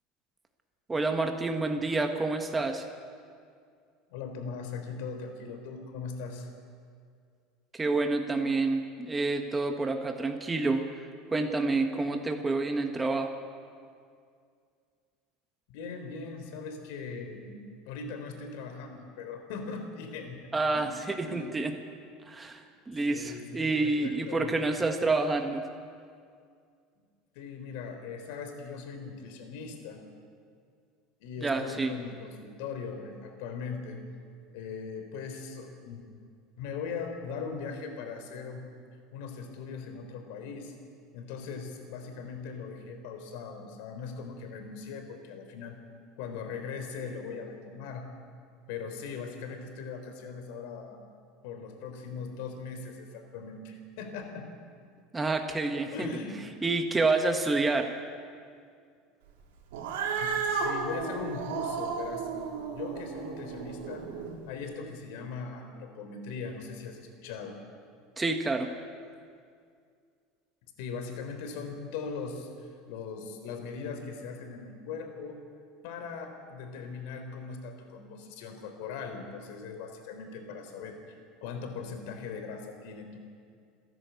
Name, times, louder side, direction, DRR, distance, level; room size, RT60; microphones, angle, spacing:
voice 1, 0.9-2.8 7.7-10.8 11.3-13.3 20.5-21.7 22.3-22.6 22.9-25.6 31.4-31.9 55.1-56.1 56.6-57.9 68.2-68.7, right 3 dB, 15° right, 5 dB, 1.3 m, -28 dB
voice 2, 4.1-6.5 15.7-17.6 17.9-20.4 20.7-20.9 21.2-21.5 23.1-24.5 27.3-30.0 31.2-34.0 34.5-36.0 36.6-38.6 39.1-40.7 41.1-45.8 46.2-48.1 48.7-51.0 51.4-54.5 55.9-56.5 60.0-62.5 62.7-64.1 64.5-67.6 70.8-75.4 75.8-81.1 81.4-83.2, left 5 dB, 75° left, 5 dB, 3.8 m, -40 dB
Cat, 59.7-64.3, right 5 dB, 85° right, 3.4 m, -33 dB
29.5 x 11.0 x 8.3 m, 2.2 s
supercardioid pair, 120°, 0 cm